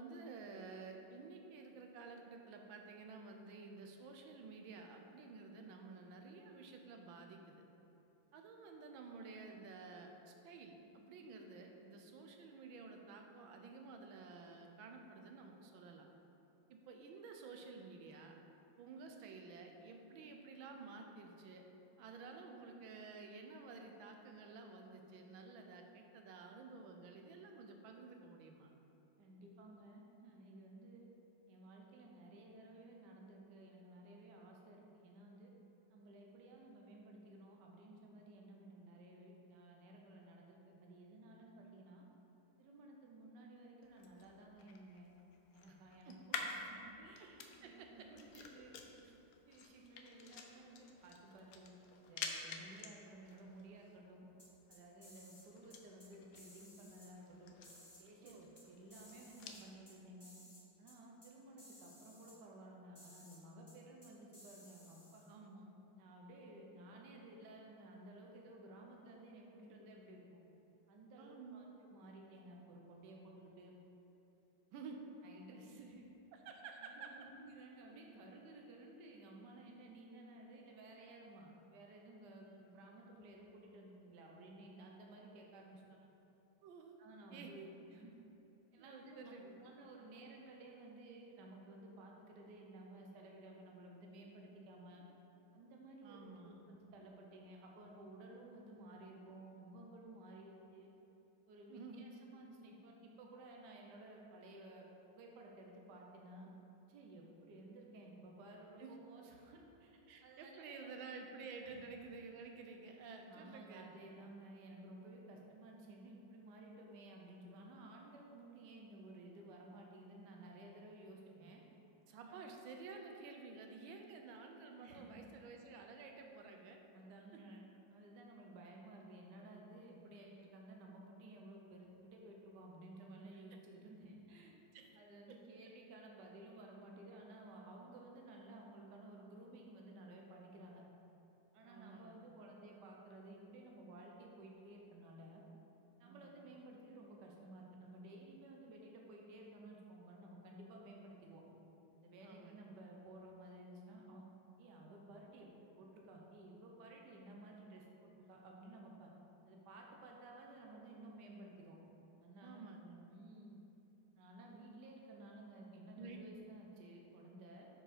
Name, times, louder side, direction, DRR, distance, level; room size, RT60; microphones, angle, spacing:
voice 1, 0.0-7.6 8.3-16.1 16.7-18.4 18.8-21.7 22.0-28.7 41.6-41.8 45.7-45.8 46.0-46.2 47.2-47.3 47.6-48.1 49.0-49.1 58.2-58.5 65.2-65.8 71.2-71.7 74.7-75.0 76.3-77.2 82.5-82.6 86.6-87.0 87.3-87.7 88.8-89.6 96.0-96.6 101.7-102.1 108.8-108.9 110.1-113.9 121.4-121.6 122.1-126.8 127.3-127.4 133.3-133.6 134.7-135.0 135.3-135.4 141.6-142.3 146.0-146.5 152.2-152.8 158.1-158.3 162.4-163.2 166.0-166.2, right 4 dB, 80° right, 3 dB, 1.5 m, -52 dB
voice 2, 29.2-31.1 31.5-35.5 35.9-42.0 42.6-45.1 45.5-49.0 49.4-51.7 52.1-54.3 54.7-57.5 58.0-58.4 58.7-60.3 60.8-65.3 66.0-70.4 70.9-73.7 75.2-76.1 76.8-86.0 87.0-87.6 87.9-88.1 88.7-95.0 95.5-100.9 101.5-106.5 106.9-110.9 111.6-111.9 113.3-121.6 122.2-122.5 124.8-125.3 126.9-127.6 127.9-134.6 134.9-140.8 141.5-145.4 146.0-151.4 151.9-154.3 154.6-159.1 159.5-161.8 162.2-162.7 163.0-163.5 164.2-167.7, right 1 dB, 65° right, 0 dB, 1.4 m, -56 dB
unlock and lock a door with keys, 43.8-59.6, left 5 dB, 65° left, 0.9 m, -51 dB
hihat open, 54.4-55.4 55.7-56.1 56.4-57.1 57.6-58.6 58.9-59.9 60.2-60.6 60.9-61.0 61.2-61.3 61.6-62.3 63.0-63.4 63.7-63.8 64.0-65.3, equal, 15° right, 1.5 m, -60 dB
7.3 x 4.8 x 5.1 m, 3.0 s
omnidirectional pair, 2.1 m